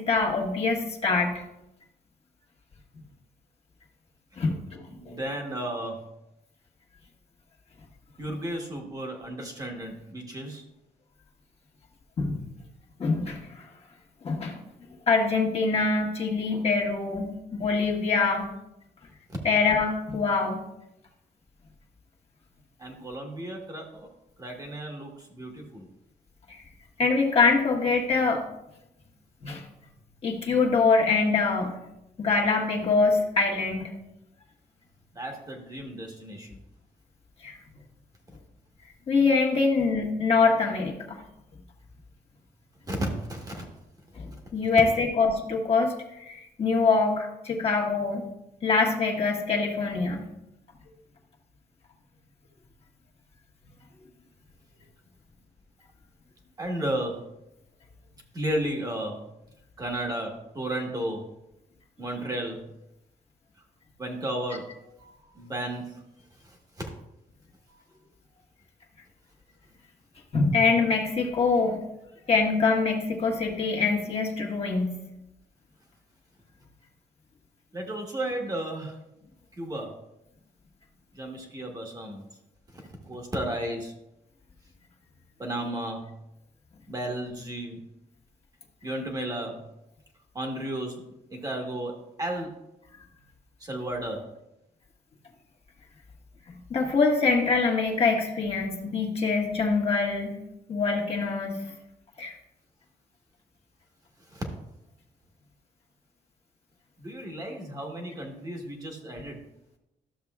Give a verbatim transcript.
The obvious start. Then uh, Urge super understanding, which is Argentina, Chile, Peru, Bolivia, Paraguay. and Colombia cra- Cratenea looks beautiful. And we can't forget uh, Ecuador and uh, Galapagos Island. That's the dream destination. We end in North America. U S A coast to coast, New York, Chicago, Las Vegas, California. And uh, clearly, uh, Canada, Toronto, Montreal, Vancouver, Banff, And Mexico can come Mexico City ancient ruins. let's also add uh, Cuba, Jamiskia Bassams, Costa Rice, Panama, Belize, Guatemala, Honduras, Nicaragua, El Salvador. The full Central America experience beaches, jungle, volcanoes. Do you realize how many countries we just added?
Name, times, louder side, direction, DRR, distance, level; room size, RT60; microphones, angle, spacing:
voice 1, 0.0-1.4 4.4-5.2 12.2-12.4 13.0-13.6 14.2-14.6 15.1-18.5 19.4-20.6 26.5-26.6 27.0-28.4 29.4-29.6 30.2-31.8 32.2-33.9 37.4-37.6 39.1-41.2 44.2-45.9 46.2-48.3 48.6-50.2 70.3-71.8 72.3-75.0 96.7-100.4 100.7-101.6 102.2-102.3, left 4 dB, 40° left, -1 dB, 1.4 m, -24 dB
voice 2, 4.9-6.1 8.2-10.7 19.3-19.4 22.8-24.1 24.4-25.9 35.1-36.6 42.8-43.7 56.6-57.2 58.3-59.2 59.8-61.3 62.0-62.7 64.0-64.7 65.0-66.0 66.4-66.9 67.7-67.8 77.7-79.0 79.5-79.9 81.1-82.2 82.7-83.9 85.4-86.1 86.9-87.8 88.8-89.6 90.3-92.5 93.6-94.3 104.3-104.4 107.0-109.4, right 1 dB, 25° right, 1 dB, 1.2 m, -34 dB
12.5 x 6.7 x 2.3 m, 0.89 s
cardioid pair, 135°, 15 cm